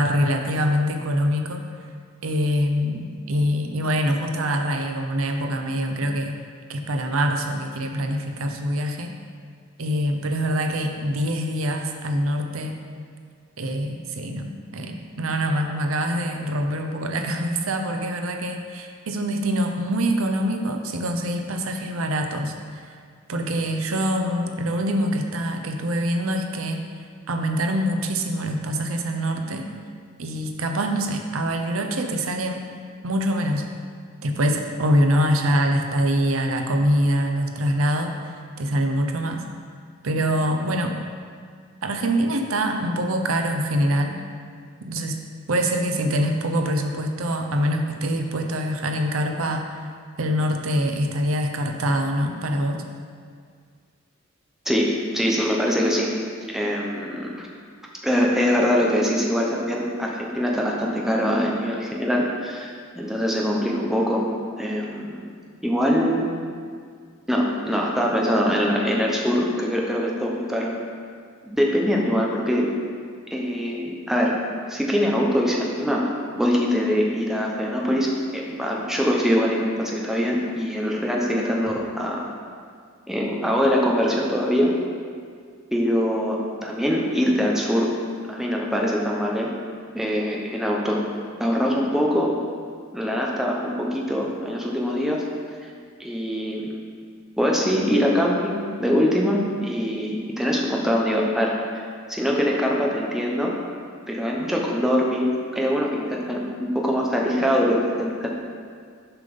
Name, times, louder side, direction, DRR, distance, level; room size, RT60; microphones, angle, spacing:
voice 1, 0.0-1.6 2.2-6.4 6.7-9.1 9.8-12.8 13.6-22.8 23.3-26.8 27.3-29.7 30.2-32.6 33.0-33.7 34.2-39.4 40.0-41.0 41.8-44.2 44.8-45.2 45.5-49.8 50.2-52.8, equal, 85° right, 4 dB, 0.7 m, -24 dB
voice 2, 54.7-56.2 56.5-57.5 58.0-64.3 64.6-65.2 65.6-66.3 67.3-70.7 71.4-72.7 73.3-74.4 74.7-76.1 76.4-82.2 83.1-84.8 85.7-87.9 88.3-89.5 89.9-91.0 91.4-92.4 92.9-95.2 95.6-95.7 96.0-96.7 97.4-101.8 102.1-103.6 104.1-108.3, equal, ahead, -2 dB, 0.9 m, -23 dB
7.0 x 5.4 x 5.4 m, 2.1 s
head